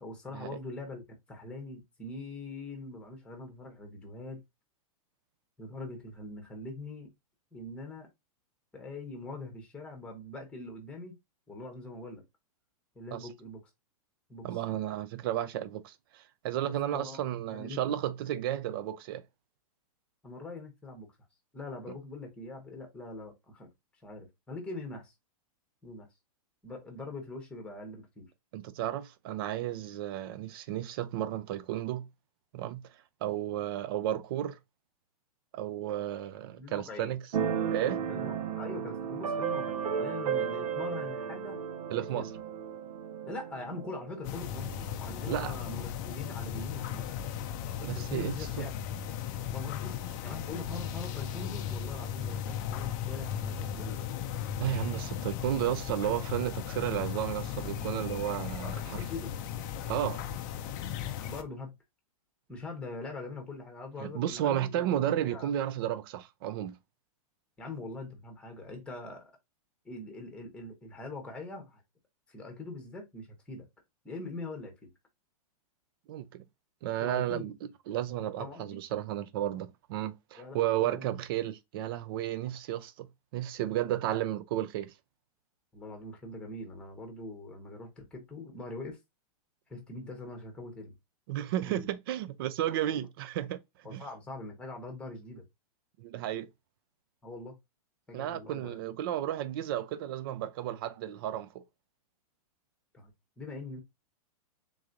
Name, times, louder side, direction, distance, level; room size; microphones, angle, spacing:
voice 1, 0.0-4.4 5.6-7.1 7.5-8.1 8.7-11.2 11.5-12.2 12.9-13.6 14.3-14.6 16.6-17.2 17.5-18.0 20.2-21.1 21.5-23.7 24.0-25.1 25.8-26.1 26.6-28.3 36.6-37.2 38.1-41.6 41.9-42.3 43.3-44.7 45.0-47.0 47.8-48.7 49.5-49.9 50.2-54.0 58.6-59.3 61.2-61.7 62.5-64.9 65.3-65.5 67.6-69.3 69.8-71.8 72.3-73.7 74.0-74.9 77.0-77.5 78.4-78.8 80.4-81.1 85.7-89.0 89.7-90.9 91.6-91.9 92.9-93.1 93.8-95.4 97.2-97.5 98.1-98.8 102.9-103.1 103.4-103.8, left 2 dB, 5° left, 1.1 m, -43 dB
voice 2, 14.4-19.2 28.5-32.1 32.5-32.8 33.2-34.6 35.5-37.2 37.7-38.0 41.9-42.3 45.3-45.5 47.8-48.7 54.6-59.0 59.9-60.2 64.0-66.8 76.1-76.5 76.8-77.5 77.9-83.1 83.3-84.9 91.3-94.0 96.0-96.5 98.1-101.6, right 12 dB, 40° right, 0.5 m, -33 dB
Keyboard (musical), 37.3-44.8, right 7 dB, 85° right, 1.0 m, -34 dB
sound 1, 44.2-61.4, left 9 dB, 30° left, 0.5 m, -36 dB
3.7 x 3.1 x 3.8 m
supercardioid pair, 165°, 19 cm